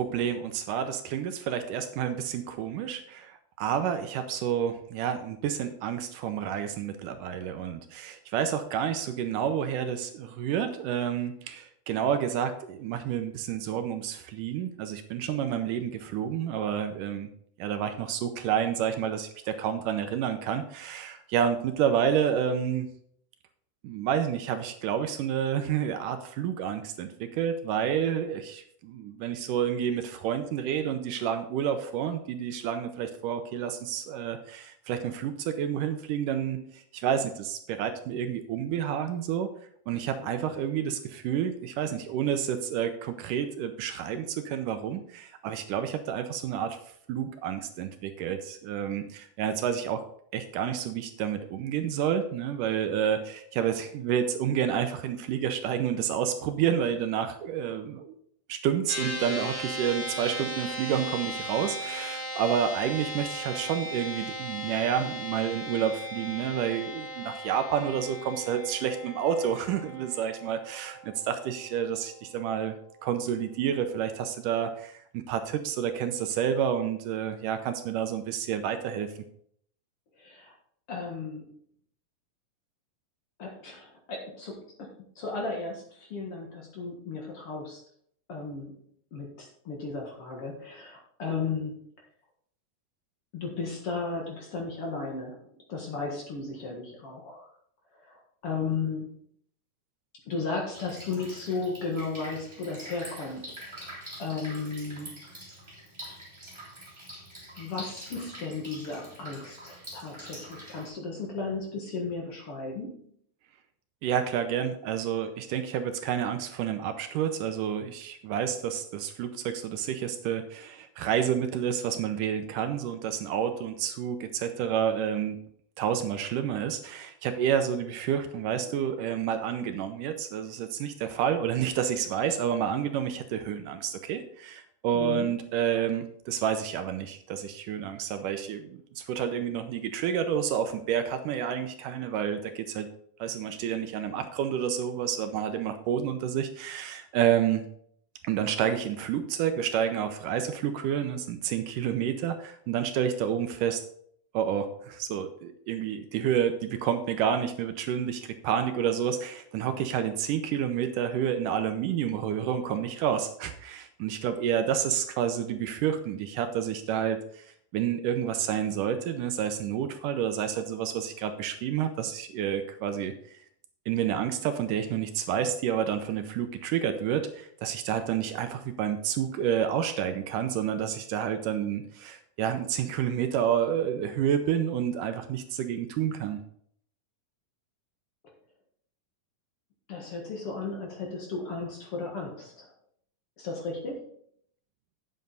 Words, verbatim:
Problem. Und zwar, das klingt jetzt vielleicht erstmal ein bisschen komisch, aber ich habe so, ja, ein bisschen Angst vorm Reisen mittlerweile und ich weiß auch gar nicht so genau, woher das rührt. Ähm, genauer gesagt, mache ich mir ein bisschen Sorgen ums Fliegen. Also ich bin schon mal in meinem Leben geflogen, aber ähm, ja, da war ich noch so klein, sage ich mal, dass ich mich da kaum dran erinnern kann. Ja, und mittlerweile, ähm, weiß ich nicht, habe ich, glaube ich, so eine Art Flugangst entwickelt, weil ich, wenn ich so irgendwie mit Freunden rede und die schlagen Urlaub vor und die, die schlagen dann vielleicht vor, okay, lass uns äh, vielleicht mit dem Flugzeug irgendwo hinfliegen, dann, ich weiß nicht, das bereitet mir irgendwie Unbehagen so. Und ich habe einfach irgendwie das Gefühl, ich weiß nicht, ohne es jetzt äh, konkret äh, beschreiben zu können, warum, aber ich glaube, ich habe da einfach so eine Art Flugangst entwickelt. Ähm, ja, jetzt weiß ich auch echt gar nicht so, wie ich damit umgehen soll, ne? Weil äh, ich habe jetzt, will jetzt ungern einfach in den Flieger steigen und das ausprobieren, weil danach ähm, stimmt's und dann hocke ich äh, zwei Stunden im Flieger und komme nicht raus. Aber eigentlich möchte ich halt schon irgendwie, naja, mal in Urlaub fliegen, ne? Weil nach Japan oder so kommst du halt schlecht mit dem Auto, sag ich mal. Und jetzt dachte ich, äh, dass ich dich da mal konsolidiere. Vielleicht hast du da ein paar Tipps oder kennst das selber und äh, ja, kannst mir da so ein bisschen weiterhelfen. Ähm, äh, äh, zu, äh, zuallererst vielen Dank, dass du mir vertraust ähm, mit, mit dieser Frage. Ähm, du bist da, du bist da nicht alleine. Das weißt du sicherlich auch. Ähm, du sagst, dass du nicht so genau weißt, wo das herkommt. Ähm, was ist denn diese Angst tatsächlich? Kannst du das ein kleines bisschen mehr beschreiben? Ja, klar, gern. Also ich denke, ich habe jetzt keine Angst vor einem Absturz. Also ich weiß, dass das Flugzeug so das sicherste Reisemittel ist, was man wählen kann, so und dass ein Auto, ein Zug et cetera ähm, tausendmal schlimmer ist. Ich habe eher so die Befürchtung, weißt du, äh, mal angenommen jetzt, also ist jetzt nicht der Fall oder nicht, dass ich es weiß, aber mal angenommen, ich hätte Höhenangst, okay? Mhm. Und ähm, das weiß ich aber nicht, dass ich Höhenangst habe, weil ich, es wird halt irgendwie noch nie getriggert oder so. Auf dem Berg hat man ja eigentlich keine, weil da geht's halt, also man steht ja nicht an einem Abgrund oder sowas, aber man hat immer noch Boden unter sich. Ähm, und dann steige ich in ein Flugzeug, wir steigen auf Reiseflughöhe, ne, das sind zehn Kilometer, und dann stelle ich da oben fest, oh oh, so irgendwie die Höhe, die bekommt mir gar nicht, mir wird schwindelig, ich krieg Panik oder sowas. Dann hocke ich halt in zehn Kilometer Höhe in einer Aluminiumröhre und komme nicht raus. Und ich glaube eher, das ist quasi so die Befürchtung, die ich habe, dass ich da halt, wenn irgendwas sein sollte, ne, sei es ein Notfall oder sei es halt sowas, was ich gerade beschrieben habe, dass ich äh, quasi in mir eine Angst habe, von der ich noch nichts weiß, die aber dann von dem Flug getriggert wird, dass ich da halt dann nicht einfach wie beim Zug äh, aussteigen kann, sondern dass ich da halt dann ja in zehn Kilometer äh, Höhe bin und einfach nichts dagegen tun kann. Das hört sich so an, als hättest du Angst vor der Angst. Ist das richtig?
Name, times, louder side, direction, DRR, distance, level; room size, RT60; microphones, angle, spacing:
voice 1, 0.0-17.3 17.6-22.9 23.8-39.5 39.9-46.8 47.1-50.0 50.3-58.1 58.5-72.8 73.0-79.1 114.0-125.4 125.8-142.9 143.2-147.6 148.2-153.9 154.3-167.4 167.7-173.4 173.9-186.4, right 9 dB, 80° right, 8 dB, 2.2 m, -29 dB
sound 1, 58.9-72.4, equal, 20° left, 1.8 m, -37 dB
voice 2, 80.2-80.5 80.9-81.5 83.4-84.5 84.8-84.9 85.2-87.8 88.3-88.8 89.1-91.8 93.3-95.4 95.7-97.5 97.9-99.1 100.3-105.2 107.6-113.0 134.9-135.3 189.9-192.7 193.4-194.1, left 4 dB, 50° left, 0 dB, 2.1 m, -35 dB
Drip, 100.7-110.9, right 1 dB, 10° right, 2.7 m, -45 dB
9.0 x 7.4 x 4.0 m, 0.65 s
omnidirectional pair, 4.0 m